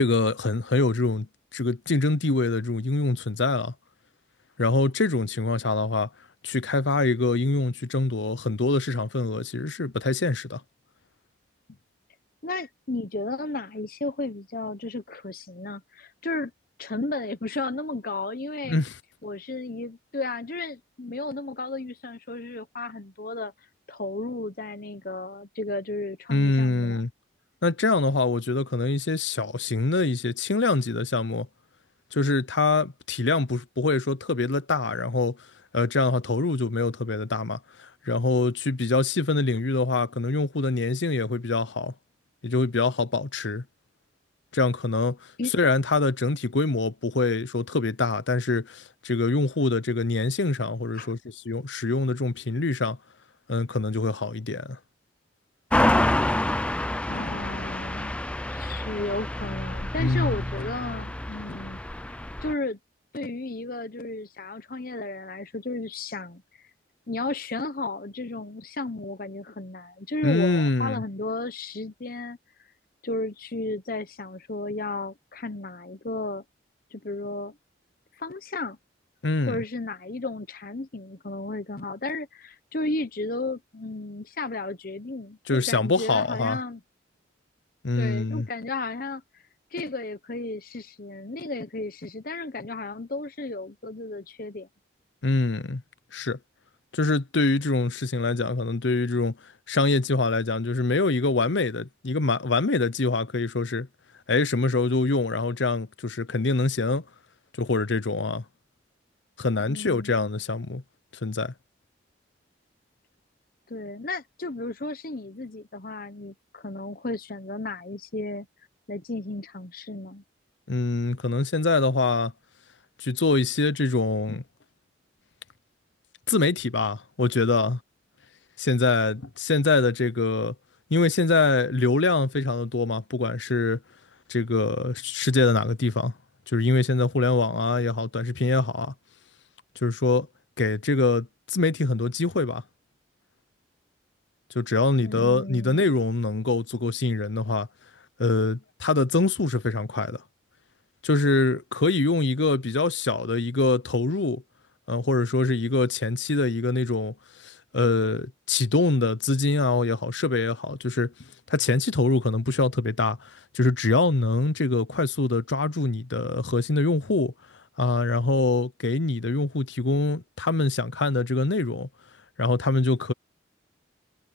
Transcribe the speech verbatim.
这个很很有这种这个竞争地位的这种应用存在了。然后这种情况下的话，去开发一个应用去争夺很多的市场份额，其实是不太现实的。那你觉得哪一些会比较就是可行呢？就是成本也不需要那么高，因为我是一、嗯、对啊，就是没有那么高的预算，说是花很多的投入在那个这个就是创意项目。嗯，那这样的话，我觉得可能一些小型的一些轻量级的项目，就是它体量不不会说特别的大，然后呃这样的话投入就没有特别的大嘛。然后去比较细分的领域的话，可能用户的粘性也会比较好，也就会比较好保持。这样可能虽然它的整体规模不会说特别大，但是这个用户的这个粘性上，或者说是使用使用的这种频率上，嗯，可能就会好一点。是有可能，但是我觉得，嗯，就是对于一个就是想要创业的人来说，就是想你要选好这种项目，我感觉很难。就是我花了很多时间。嗯，就是去在想说要看哪一个，就比如说方向，嗯，或者是哪一种产品可能会更好，但是就是一直都嗯下不了决定，就是想不好哈。对，就感觉好像这个也可以试试，那个也可以试试，但是感觉好像都是有各自的缺点。嗯，是。就是对于这种事情来讲，可能对于这种商业计划来讲，就是没有一个完美的一个完完美的计划，可以说是，哎，什么时候就用，然后这样就是肯定能行，就或者这种啊，很难去有这样的项目存在。对，那就比如说是你自己的话，你可能会选择哪一些来进行尝试呢？嗯，可能现在的话，去做一些这种。自媒体吧，我觉得现在现在的这个，因为现在流量非常的多嘛，不管是这个世界的哪个地方，就是因为现在互联网啊也好，短视频也好啊，就是说给这个自媒体很多机会吧。就只要你的、嗯、你的内容能够足够吸引人的话，呃，它的增速是非常快的，就是可以用一个比较小的一个投入。嗯，或者说是一个前期的一个那种，呃，启动的资金啊也好，设备也好，就是它前期投入可能不需要特别大，就是只要能这个快速的抓住你的核心的用户啊，然后给你的用户提供他们想看的这个内容，然后他们就可以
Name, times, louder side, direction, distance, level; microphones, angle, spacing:
voice 1, 0.0-3.7 4.6-6.1 6.4-10.6 18.6-18.9 26.3-27.1 27.6-31.5 32.1-35.4 35.7-41.9 42.4-43.6 44.5-45.2 45.5-51.2 51.5-53.0 53.5-54.8 60.0-60.4 70.2-71.0 79.2-79.6 85.5-86.6 87.8-88.5 95.2-95.8 96.1-96.4 96.9-99.3 99.7-103.9 104.3-107.0 107.6-108.4 109.4-110.8 111.2-111.5 120.7-122.3 123.0-124.4 126.3-127.8 128.6-130.5 130.9-133.8 134.3-136.1 136.5-138.9 139.8-140.3 140.6-142.6 144.5-147.7 148.2-150.2 151.0-154.4 154.9-157.1 157.4-161.1 161.5-163.3 163.5-167.3 167.8-171.9 172.4-173.1, left 3 dB, 75° left, 0.9 m, -24 dB
voice 2, 12.4-16.5 16.8-18.8 19.2-23.5 23.9-27.0 45.4-45.5 51.0-51.1 57.1-58.1 58.5-61.8 62.1-62.8 63.1-66.7 67.1-72.4 73.0-76.4 76.9-77.5 78.2-78.8 79.5-86.8 87.9-89.2 89.7-94.7 109.6-110.2 113.7-118.5 118.9-120.2 145.0-145.9, left 2 dB, 50° left, 1.0 m, -33 dB
sound 1, 55.7-62.5, left 1 dB, 5° left, 0.5 m, -28 dB
head